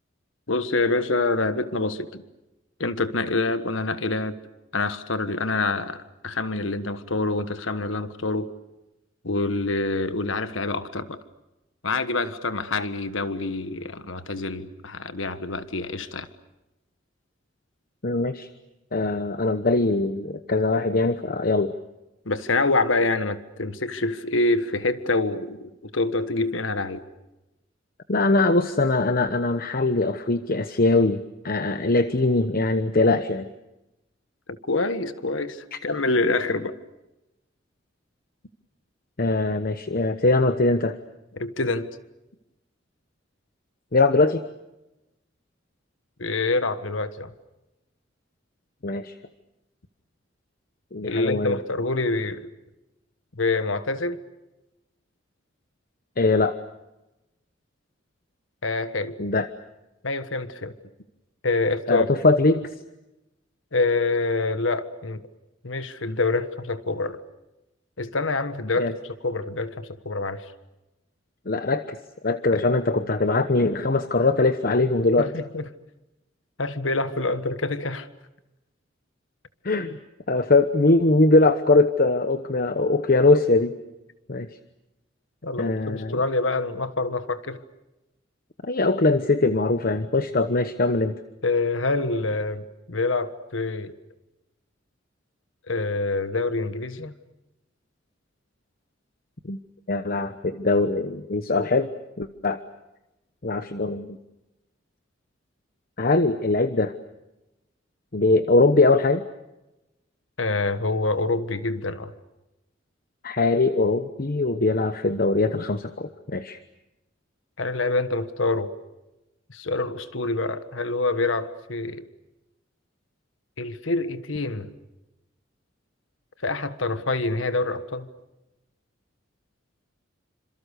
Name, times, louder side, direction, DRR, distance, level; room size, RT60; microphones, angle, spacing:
voice 1, 0.5-2.2 2.8-4.3 4.7-6.0 6.2-8.5 9.2-11.2 11.8-16.3 22.2-27.0 34.7-36.7 41.3-41.9 46.2-47.3 51.0-52.5 53.3-54.2 58.6-59.2 60.0-60.7 61.4-62.1 63.7-65.2 65.6-67.2 68.0-70.4 72.5-72.6 75.2-75.6 76.6-78.1 85.4-87.6 91.4-93.9 95.7-97.1 110.4-112.1 117.6-118.7 119.5-122.0 123.6-124.7 126.4-128.1, left 3 dB, 90° left, 11 dB, 1.4 m, -26 dB
voice 2, 18.0-18.5 18.9-21.7 28.1-31.2 31.4-33.5 35.7-35.8 39.2-40.9 43.9-44.4 48.8-49.1 50.9-51.6 56.2-56.5 59.2-59.5 61.9-62.7 68.8-68.9 71.5-72.0 72.2-75.3 79.6-80.0 80.3-83.7 84.3-84.5 85.6-86.2 88.6-91.1 99.4-99.6 99.9-101.9 102.2-102.6 103.4-104.2 106.0-106.9 108.1-109.2 113.2-116.6, left 2 dB, 50° left, 10 dB, 1.0 m, -21 dB
28.0 x 27.0 x 6.7 m, 0.97 s
head